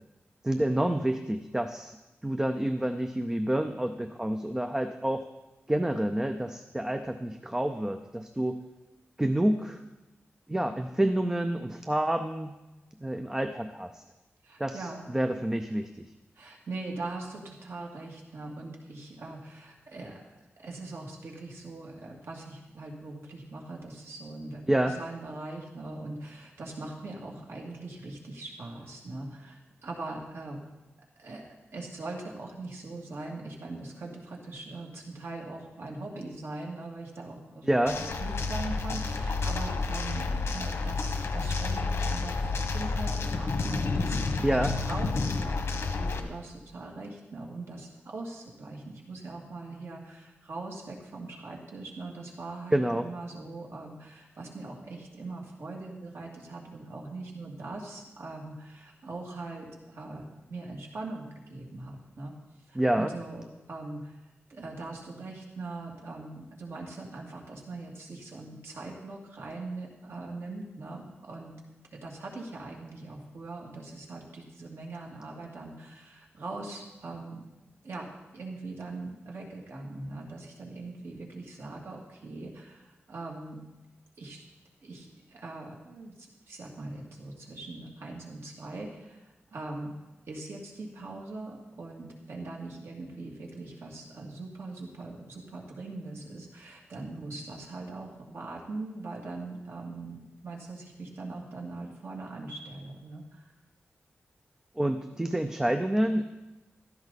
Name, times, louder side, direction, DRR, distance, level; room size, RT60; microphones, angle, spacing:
voice 1, 0.4-2.0 2.2-5.2 5.7-8.6 9.2-9.8 10.5-12.5 13.0-14.0 14.6-15.9 24.7-25.0 37.7-38.0 44.4-44.8 52.7-53.1 62.7-63.1 104.8-106.2, right 1 dB, 10° right, 7 dB, 0.5 m, -28 dB
voice 2, 14.4-15.1 16.4-20.3 20.6-30.7 31.2-31.4 31.7-62.3 62.7-64.2 64.5-71.5 72.0-77.4 77.8-78.1 78.3-83.6 84.2-84.4 84.8-89.9 90.3-103.4, right 2 dB, 70° right, -1 dB, 2.4 m, -41 dB
sound 1, 37.9-46.2, left 3 dB, 75° left, 1.4 m, -30 dB
15.5 x 13.0 x 4.1 m, 1.0 s
wide cardioid pair, 170°, 4 cm